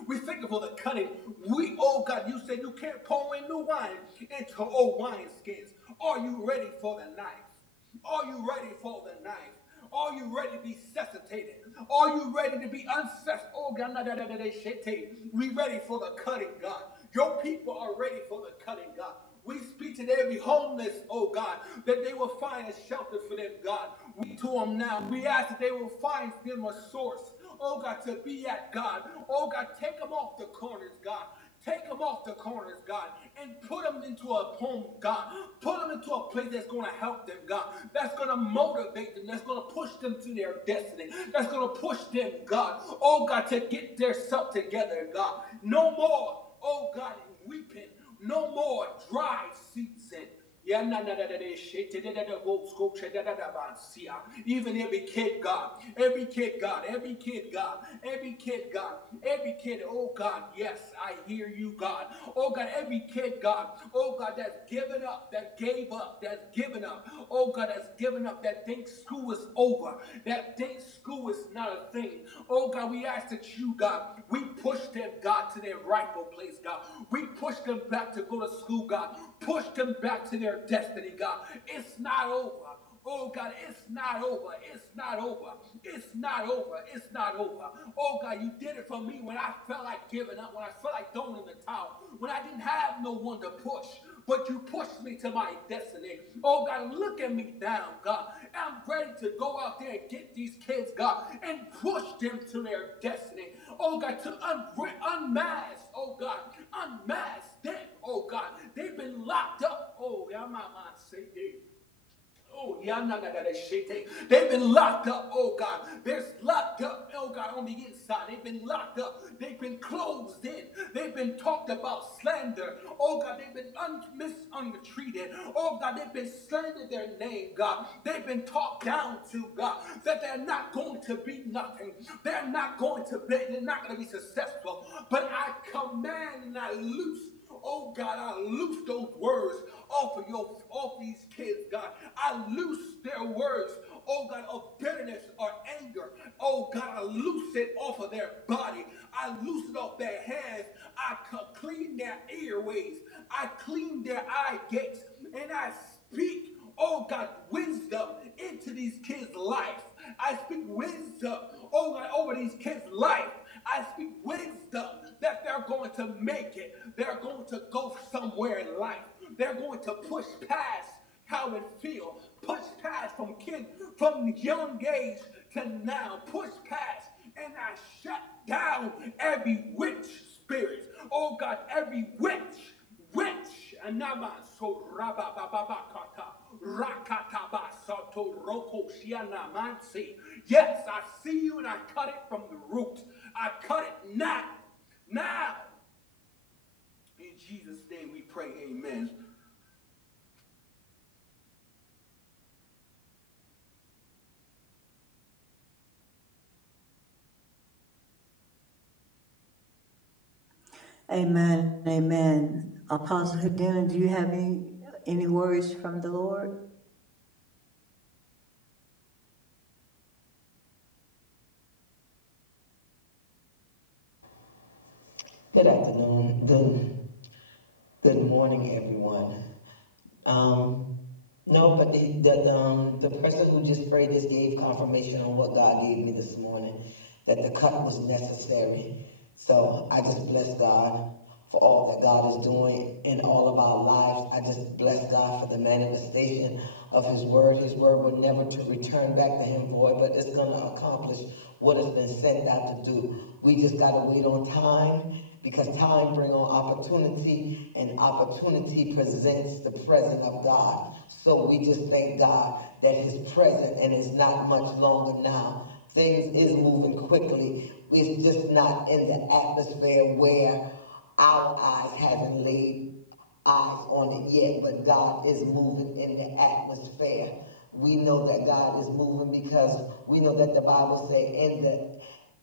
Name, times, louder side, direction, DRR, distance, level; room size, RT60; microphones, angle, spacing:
voice 1, 0.0-7.4 8.0-16.9 17.1-19.2 19.4-46.4 46.6-50.3 50.6-82.8 83.0-85.6 85.8-111.6 112.5-137.2 137.5-154.9 155.2-155.8 156.1-170.9 171.3-177.0 177.4-182.7 183.0-194.6 195.1-195.7 197.2-199.1, left 4 dB, 15° left, 4 dB, 2.2 m, -33 dB
voice 2, 210.7-212.6 212.9-216.5, right 2 dB, 15° right, 1 dB, 2.7 m, -27 dB
voice 3, 225.5-226.9 228.0-229.4 230.3-230.8 231.5-238.9 239.4-241.0 241.5-242.8 243.0-260.8 261.1-272.8 273.4-277.3 277.7-282.2, left 3 dB, 80° left, 2 dB, 2.5 m, -23 dB
21.5 x 17.0 x 3.4 m, 0.67 s
figure-of-eight pair, 90°, 0 cm